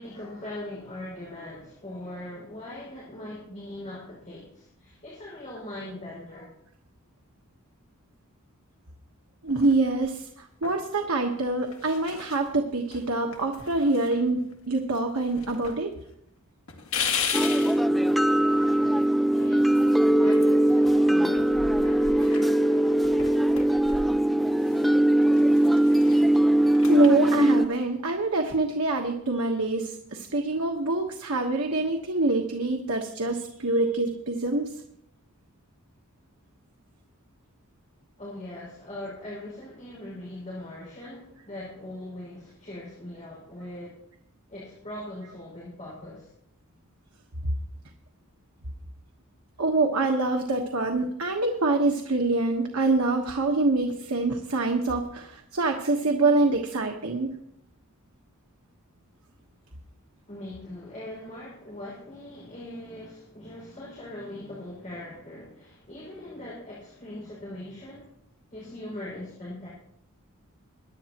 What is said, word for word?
compelling arguments for why that might be not the case. It's a real mind bender. Yes, what's the title? I might have to pick it up after hearing you talk and about it. Hold on, ma'am. No, I haven't. I will definitely add it to my list. Speaking of books, have you read anything lately that's just pure escapisms? Oh yes, uh, I recently reread The Martian. That always cheers me up with its problem-solving focus. Oh, I love that one. Andy Weir is brilliant. I love how he makes sense science of so accessible and exciting. Me too. And Mark Watney is just such a relatable character. Even in that extreme situation, his humor is fantastic.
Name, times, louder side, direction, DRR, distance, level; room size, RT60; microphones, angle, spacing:
voice 1, 0.0-6.5 19.3-22.8 38.2-44.0 44.5-46.3 60.3-68.1 68.5-69.7, left 1 dB, 35° left, -6 dB, 5.8 m, -40 dB
voice 2, 9.4-14.4 14.7-15.9 26.9-34.7 49.6-57.3, right 2 dB, 85° right, 2 dB, 1.3 m, -25 dB
sound 1, 9.5-10.2 10.6-11.1 11.6-12.5 12.9-13.0 13.3-14.6 14.9-15.8 16.1-16.2 16.7-17.8 19.6-21.0 21.3-24.9 25.2-27.8, left 6 dB, 70° left, 2.2 m, -36 dB
sound 2, 17.3-27.6, right 1 dB, ahead, 0.4 m, -21 dB
23.0 x 11.0 x 3.0 m, 0.74 s
head